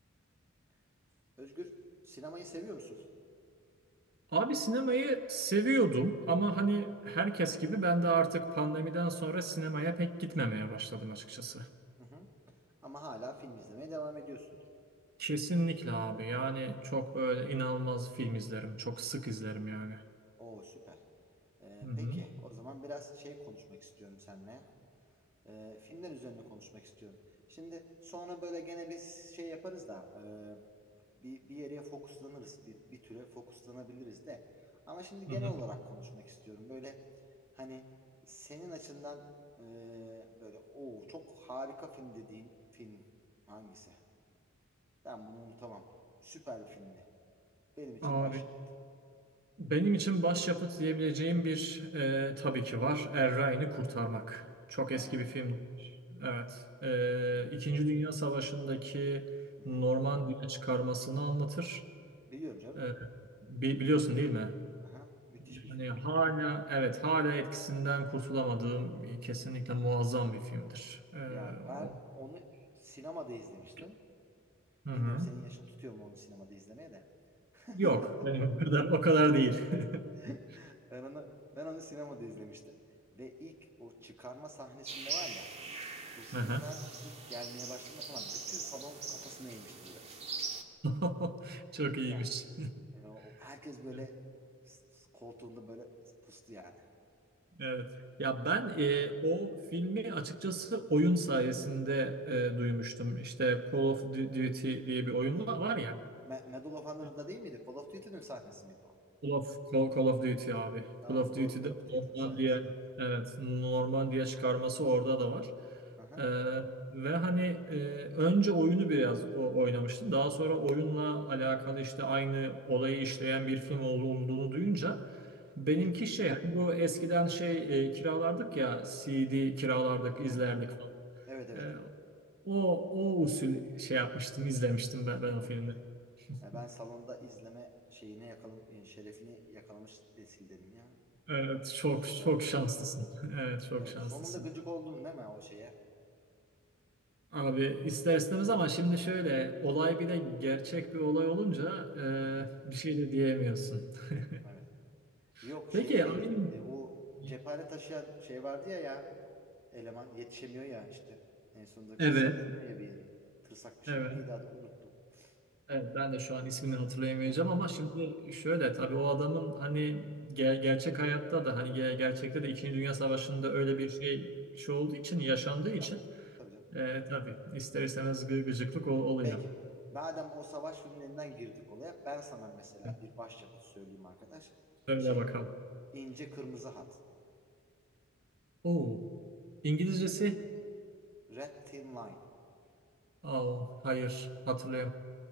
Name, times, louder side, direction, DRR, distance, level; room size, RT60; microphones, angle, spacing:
voice 1, 1.4-1.8 2.0-3.1 12.0-12.3 12.8-14.5 20.4-21.0 21.6-24.6 25.4-27.2 27.5-30.6 31.2-34.4 34.9-37.0 37.5-37.9 38.2-39.2 39.6-43.0 43.5-44.0 45.0-45.8 46.2-47.0 47.8-48.5 54.9-55.3 59.6-59.8 62.3-62.8 64.8-65.8 71.2-72.4 72.7-74.0 74.9-77.0 77.5-77.9 80.2-82.8 83.1-85.5 86.0-90.1 92.1-92.3 92.9-94.2 94.6-95.9 96.3-96.8 105.4-105.5 106.2-108.9 111.0-112.8 116.0-116.3 125.7-125.9 130.1-130.4 131.3-131.7 135.3-135.4 136.4-141.0 141.5-141.6 142.2-142.4 143.8-145.7 152.2-152.5 154.4-154.6 155.4-156.2 156.5-156.9 157.3-159.1 159.7-161.2 161.5-163.1 163.4-165.3 167.2-167.5 173.2-173.4 175.8-175.9 176.4-176.6 179.2-179.5 179.9-184.5 185.0-185.2 185.9-186.9 189.9-190.3 191.3-192.2, equal, 15° right, 2 dB, 2.8 m, -47 dB
voice 2, 4.3-11.7 15.2-20.0 21.8-22.2 35.3-35.5 48.0-48.4 49.6-54.4 54.7-59.2 59.6-61.8 62.8-62.9 63.5-64.5 65.4-71.9 74.8-75.3 77.7-80.3 86.3-86.7 90.8-92.7 93.9-94.0 97.6-97.9 98.2-106.0 109.2-112.7 113.0-115.5 116.2-125.0 125.6-130.9 131.5-131.8 132.4-135.7 136.3-136.6 141.3-144.4 147.3-154.4 155.4-155.5 155.7-156.5 157.2-157.3 162.0-162.4 163.9-164.2 165.7-176.0 176.7-179.4 182.8-182.9 184.9-185.5 188.6-189.0 189.6-190.4 193.2-194.9, right 2 dB, 50° right, 7 dB, 1.7 m, -32 dB
sound 1, 84.9-90.6, right 4 dB, 30° right, 2.1 m, -42 dB
27.0 x 22.5 x 9.7 m, 2.4 s
head